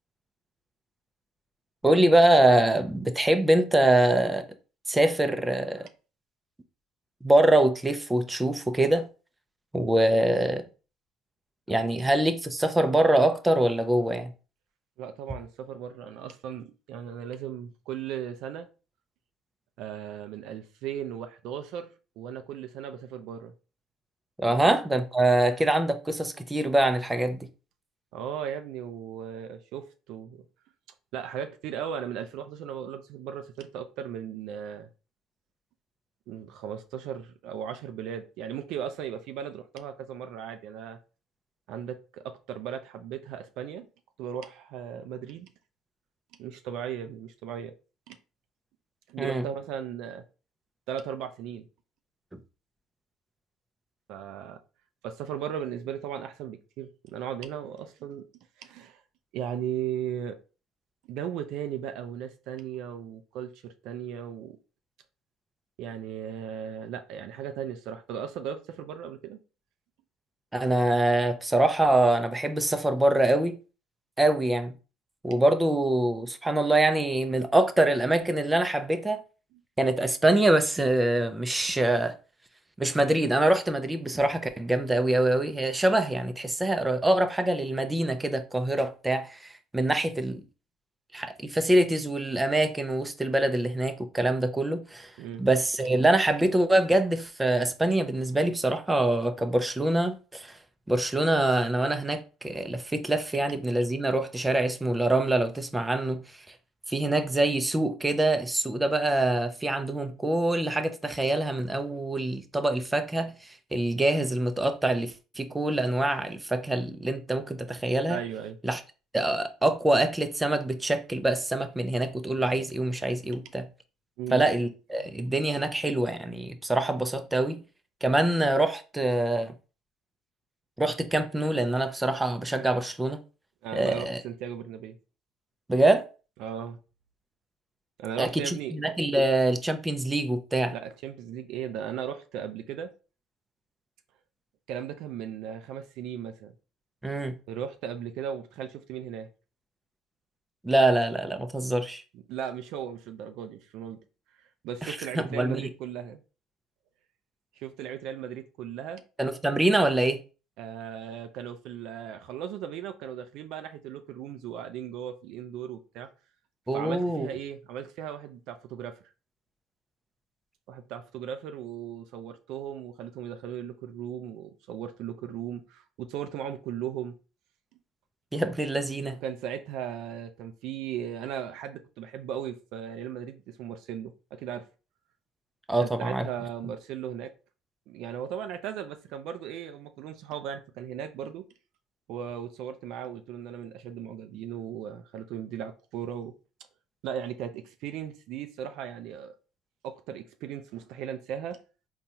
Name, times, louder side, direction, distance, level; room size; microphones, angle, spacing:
voice 1, 1.8-4.5 4.9-5.9 7.2-9.1 9.7-10.6 11.7-14.3 24.4-27.4 49.2-49.4 70.5-73.6 74.2-74.7 75.2-79.2 79.8-82.1 82.8-90.4 91.1-95.1 95.4-100.6 100.9-106.2 106.9-118.2 118.6-118.8 119.1-123.6 124.3-127.6 128.0-129.5 130.8-133.2 133.7-134.2 135.7-136.0 138.2-140.7 147.0-147.3 150.6-152.0 154.8-155.7 159.2-160.2 166.7-167.3 178.3-179.2 185.7-186.3, right 1 dB, 15° right, 0.5 m, -24 dB
voice 2, 15.0-18.7 19.8-23.5 24.5-24.6 28.1-30.4 31.1-34.9 36.3-41.0 41.7-43.9 44.2-45.5 46.4-47.7 48.1-48.2 49.1-50.2 50.9-51.7 54.1-54.6 55.0-58.3 58.6-59.0 59.3-60.4 61.1-64.6 65.8-69.4 95.2-95.4 118.1-118.6 123.3-123.4 124.2-124.4 125.0-125.1 133.6-135.0 136.4-136.8 138.0-138.8 140.7-142.9 144.7-146.5 147.5-149.3 152.1-154.0 154.6-156.2 157.6-159.0 160.6-166.1 166.7-169.0 170.7-177.2 179.2-184.7 185.8-187.3 187.9-191.4 192.1-196.3 197.0-199.4 199.8-201.6, right 9 dB, 70° right, 0.3 m, -37 dB
3.9 x 2.2 x 2.7 m
supercardioid pair, 85°, 0 cm